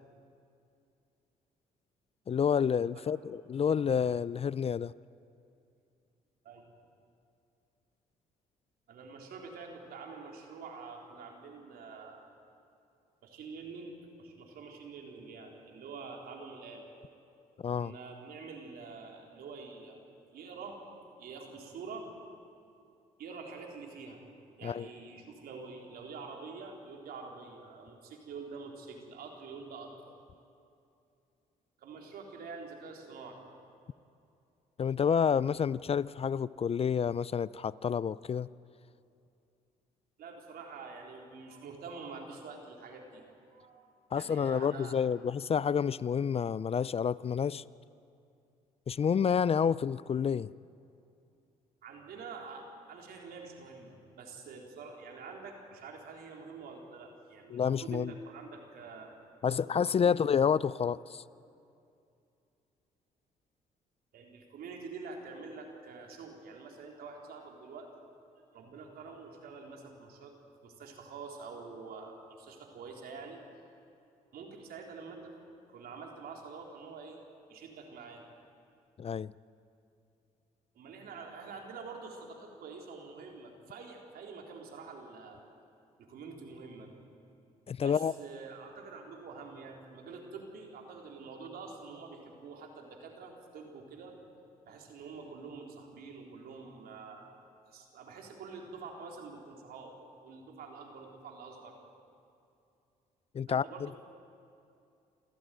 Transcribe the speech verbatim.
اللي هو ال- الفت... اللي هو ال- الهرنيا ده. ايوه. انا المشروع بتاعي كنت عامل مشروع، آه، كنا عاملين ماشين ليرنينج، مش مشروع ماشين ليرنينج يعني اللي هو تعلم الآلة. اه. كنا بنعمل آه، اللي هو ي- يقرا، ياخد الصورة، يقرا الحاجات اللي فيها. ايوه. يعني يشوف لو لو دي عربية يقول دي عربية، موتوسيكل يقول ده موتوسيكل، قطر يقول ده قطر. كان مشروع كده يعني ذكاء اصطناعي. طب انت بقى مثلا بتشارك في حاجة في الكلية مثلا اتحط طلبة وكده؟ لا بصراحة يعني مش مهتم وما عنديش وقت للحاجات دي. حاسس يعني انا برضه أنا زيك، بحسها حاجة مش مهمة، ملهاش علاقة، ملهاش، مش مهمة يعني أوي في الكلية. عندنا، أنا شايف إن هي مش مهمة، بس بصراحة يعني عندك مش عارف هل هي مهمة ولا لأ. يعني لا مش المفروض أنت مهم. يكون عندك حاسس حاسس ان هي تضييع وقت وخلاص. لان الكوميونتي دي اللي هتعمل لك آه، شغل. يعني مثلا انت واحد صاحبك دلوقتي ربنا كرمه واشتغل مثلا في مشروع في مستشفى خاص او آه، مستشفى كويسه يعني. ممكن ساعتها لما انت تكون عملت معاه صداقه ان هو ايه يشدك معاه. ايوه. امال احنا احنا عندنا برضو الصداقات كويسه ومهمه في اي في اي مكان بصراحه. ال- الكوميونتي مهمه. انت بس بقى. آه، اعتقد عندكم اهم يعني في المجال الطبي. اعتقد الموضوع ده اصلا هم بيحبوه، حتى الدكاتره في طب وكده. بحس ان هم كلهم متصاحبين وكلهم آه، تحس- بحس كل الدفعه مثلا بتكون صحاب، والدفعه الاكبر والدفعه الاصغر. انت فانت برضو عارف.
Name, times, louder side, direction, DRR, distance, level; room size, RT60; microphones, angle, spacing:
voice 1, 2.3-4.9 17.6-17.9 24.6-24.9 34.8-38.5 44.1-47.6 48.9-50.5 57.5-58.1 59.4-61.2 79.0-79.3 87.7-88.1 103.3-103.7, left 7 dB, 40° left, 20 dB, 0.4 m, -29 dB
voice 2, 8.9-12.2 13.2-16.9 17.8-20.8 21.2-22.1 23.2-24.2 24.6-29.9 31.8-33.4 40.2-45.0 51.8-59.1 59.5-60.1 60.5-60.6 64.1-67.9 68.5-70.3 70.6-73.4 74.3-75.3 75.7-77.2 77.5-78.2 80.7-85.4 86.0-86.9 87.8-94.1 94.6-97.3 97.7-99.9 100.2-101.8 103.5-104.0, right 4 dB, 70° right, 1 dB, 3.9 m, -46 dB
28.0 x 14.5 x 9.2 m, 2.6 s
supercardioid pair, 60°, 16 cm